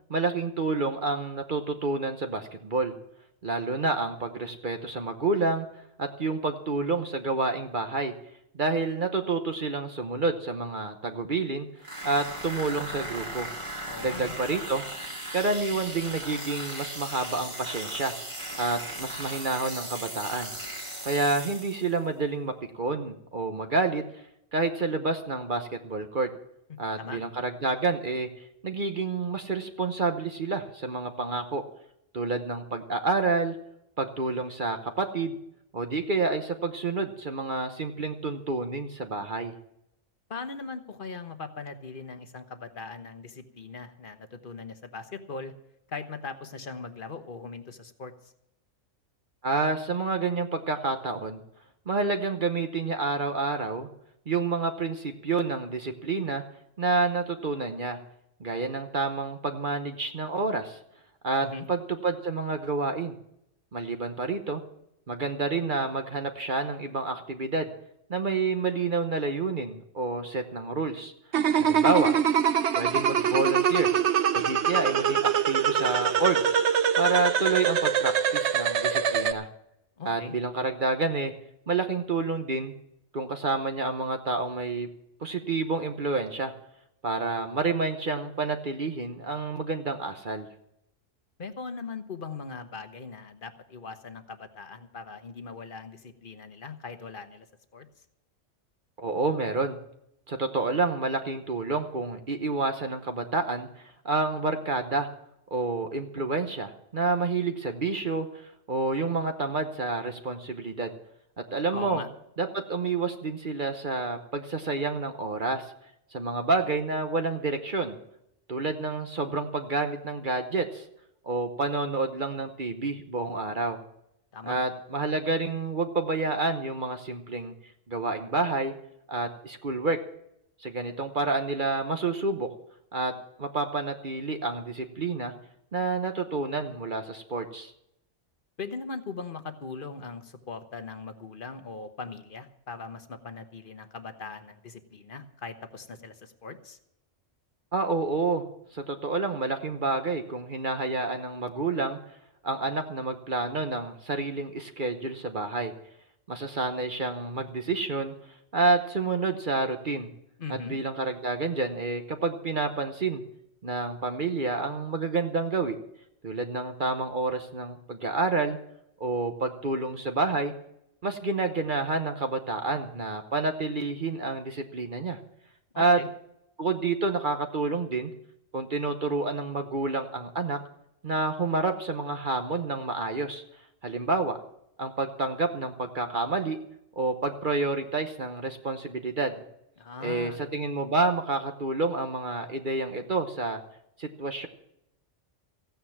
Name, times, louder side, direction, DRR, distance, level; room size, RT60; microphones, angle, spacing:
voice 1, 0.1-2.9 3.4-5.7 6.0-8.1 8.5-11.7 12.0-13.5 14.0-14.8 15.3-18.1 18.6-20.5 21.0-24.2 24.5-26.3 26.8-31.6 32.1-33.6 34.0-35.4 35.7-39.5 49.4-51.4 51.9-53.9 54.3-56.4 56.8-58.0 58.4-60.8 61.2-63.1 63.7-64.6 65.1-67.7 68.1-71.1 71.6-72.1 72.7-73.9 74.3-76.5 77.0-79.5 80.0-81.3 81.7-82.7 83.1-84.9 85.2-86.5 87.0-90.5 99.0-99.8 100.3-105.1 105.5-111.0 111.4-112.0 112.4-115.7 116.1-118.0 118.5-120.8 121.2-123.8 124.5-127.5 127.9-128.7 129.1-130.0 130.6-132.5 132.9-133.1 133.4-135.3 135.7-137.7 147.7-148.4 148.7-152.0 152.4-155.7 156.3-158.1 158.5-160.1 160.5-163.2 163.6-165.8 166.2-168.6 169.0-170.5 171.0-175.2 175.8-176.0 176.6-178.1 178.5-180.6 181.0-183.4 183.8-184.4 184.8-186.6 187.0-189.4 190.0-193.6 194.0-194.5, right 3 dB, 45° right, 6 dB, 1.1 m, -29 dB
sound 1, 11.8-22.0, right 1 dB, 25° right, 2.3 m, -37 dB
voice 2, 13.9-14.3 27.0-27.2 40.3-45.5 45.9-48.1 61.4-61.7 80.0-80.3 91.4-97.5 97.7-97.9 111.7-112.1 124.3-124.6 138.6-146.8 160.4-160.7 175.7-176.1 189.8-190.4, left 4 dB, 45° left, 8 dB, 1.3 m, -40 dB
sound 2, 71.3-79.3, right 8 dB, 70° right, 1.0 m, -24 dB
15.0 x 9.3 x 7.3 m, 0.79 s
omnidirectional pair, 1.3 m